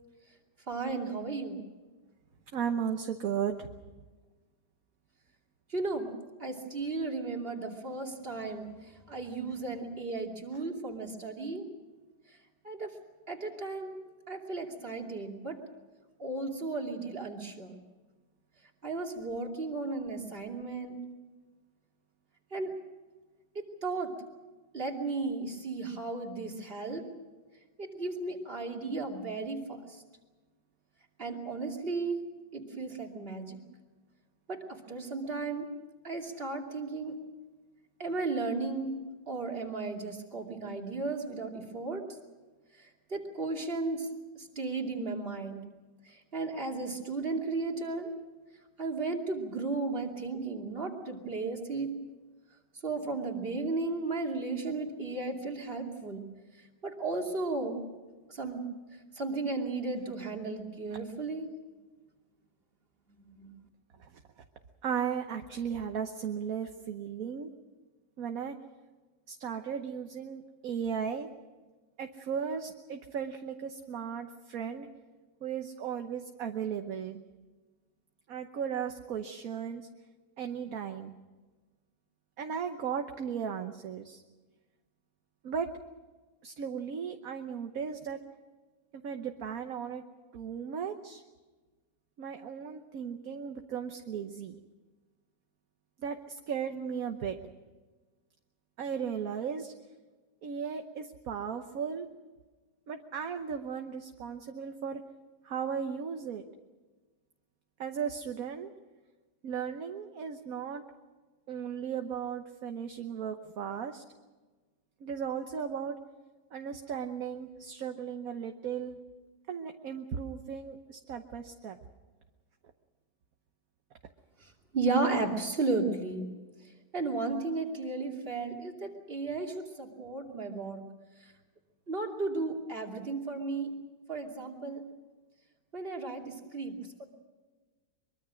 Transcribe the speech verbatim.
Fine, how are you? I'm also good. You know, I still remember the first time I used an A I tool for my study. At a, at a time, I felt excited but also a little unsure. I was working on an assignment and it thought, let me see how this help. It gives me idea very fast. And honestly, it feels like magic. But after some time, I start thinking, am I learning or am I just copying ideas without efforts? That questions stayed in my mind. And as a student creator, I went to grow my thinking, not replace it. So from the beginning, my relation with A I felt helpful, but also some something I needed to handle carefully. I actually had a similar feeling when I started using A I. At first, it felt like a smart friend who is always available. I could ask questions anytime, and I got clear answers. But slowly, I noticed that if I depend on it too much, my own thinking becomes lazy. That scared me a bit. I realized A I is powerful, but I am the one responsible for how I use it. As a student, learning is not only about finishing work fast, it is also about understanding, struggling a little, and improving step by step. Yeah, absolutely. And one thing I clearly felt is that A I should support my work, not to do everything for me. For example, when I write scripts or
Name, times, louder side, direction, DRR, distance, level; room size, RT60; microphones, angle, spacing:
voice 1, 0.7-1.6 5.7-6.1 6.4-11.6 12.3-12.4 12.6-13.0 13.3-14.0 14.3-15.6 16.2-17.8 18.8-21.0 22.5-22.7 23.5-24.1 24.7-27.1 27.8-30.0 31.2-32.2 32.5-33.6 34.5-35.7 36.0-37.2 38.0-38.9 39.3-42.1 42.7-44.1 44.3-45.6 46.0-48.1 48.8-51.9 52.8-56.2 56.8-57.8 58.3-58.6 59.1-61.5 63.1-63.6 124.4-126.3 126.9-130.9 131.2-131.3 131.9-133.7 134.1-134.8 135.7-137.1, right 3 dB, 35° right, 1 dB, 2.9 m, -34 dB
voice 2, 2.5-3.7 64.0-64.1 64.8-67.5 68.2-68.6 69.3-71.3 72.0-74.9 75.4-77.2 78.3-79.9 80.4-81.1 82.4-84.2 85.4-85.7 86.4-88.2 88.9-90.0 90.3-91.2 92.2-94.6 96.0-97.4 98.8-99.7 100.4-102.1 102.9-105.0 105.4-106.4 107.8-108.7 109.4-110.8 111.5-114.0 115.0-116.0 116.5-119.0 119.5-121.8, right 7 dB, 60° right, 6 dB, 1.4 m, -36 dB
23.0 x 23.0 x 6.3 m, 1.3 s
omnidirectional pair, 1.8 m